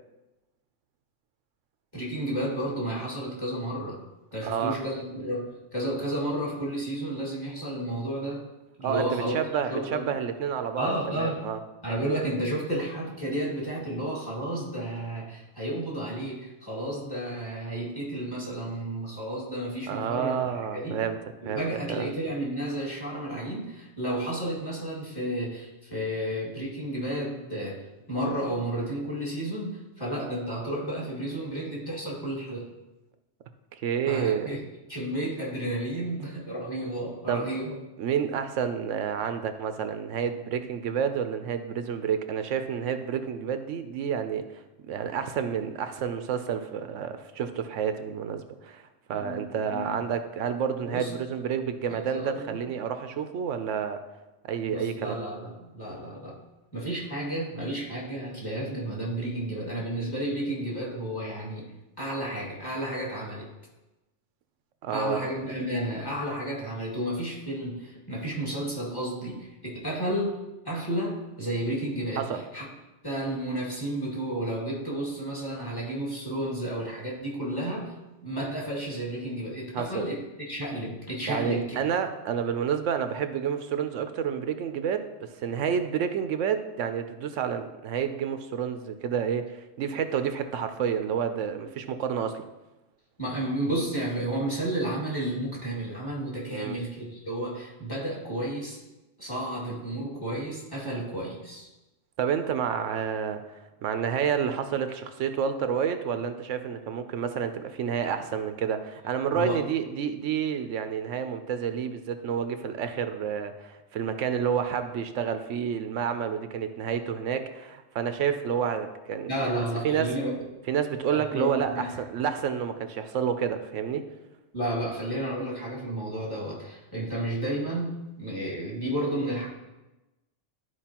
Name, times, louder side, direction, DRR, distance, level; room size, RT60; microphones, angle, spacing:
voice 1, 1.9-4.0 4.3-8.5 8.8-9.4 9.7-10.0 10.8-11.4 11.8-21.0 21.4-32.7 34.1-34.6 34.9-37.8 49.1-50.0 50.9-51.1 51.9-52.6 54.7-56.4 56.7-63.5 64.9-72.7 73.0-77.9 78.2-81.8 93.2-98.8 99.2-101.7 109.3-109.6 119.2-120.3 121.1-121.9 124.5-129.5, right 1 dB, 20° left, -5 dB, 2.1 m, -32 dB
voice 2, 4.4-4.8 8.8-11.6 19.9-22.1 33.7-34.5 37.3-37.5 38.0-44.6 44.9-54.0 54.4-55.2 64.8-65.2 72.2-72.4 79.7-80.1 81.3-92.4 96.5-96.8 102.2-119.5 119.8-120.2 120.7-124.1, right 7 dB, 85° right, 9 dB, 1.0 m, -29 dB
12.5 x 4.7 x 2.9 m, 1.0 s
omnidirectional pair, 1.2 m